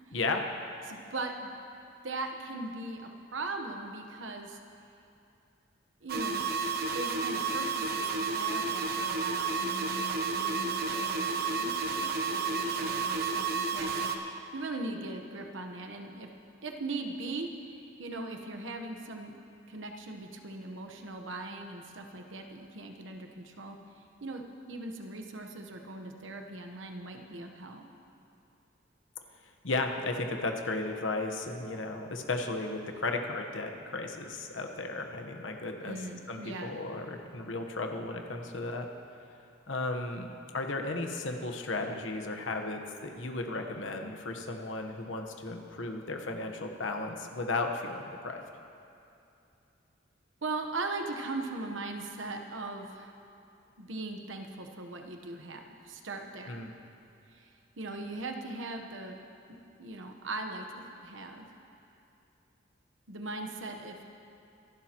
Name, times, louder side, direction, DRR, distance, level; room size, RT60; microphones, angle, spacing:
voice 1, 0.1-0.5 29.6-36.0 36.3-38.9 39.7-40.3 40.5-48.4 56.5-56.7, left 2 dB, 80° left, 4 dB, 1.2 m, -34 dB
voice 2, 0.9-1.5 2.0-4.6 6.0-6.6 6.9-16.3 16.6-19.4 19.7-23.8 24.2-24.4 24.7-27.9 35.8-36.7 50.4-53.1 53.8-56.6 57.3-57.5 57.8-59.2 59.5-61.5 63.1-64.0, right 2 dB, 85° right, 3 dB, 1.2 m, -39 dB
sound 1, 6.1-14.2, right 4 dB, 55° right, 0.9 m, -31 dB
25.0 x 11.5 x 3.0 m, 2.7 s
head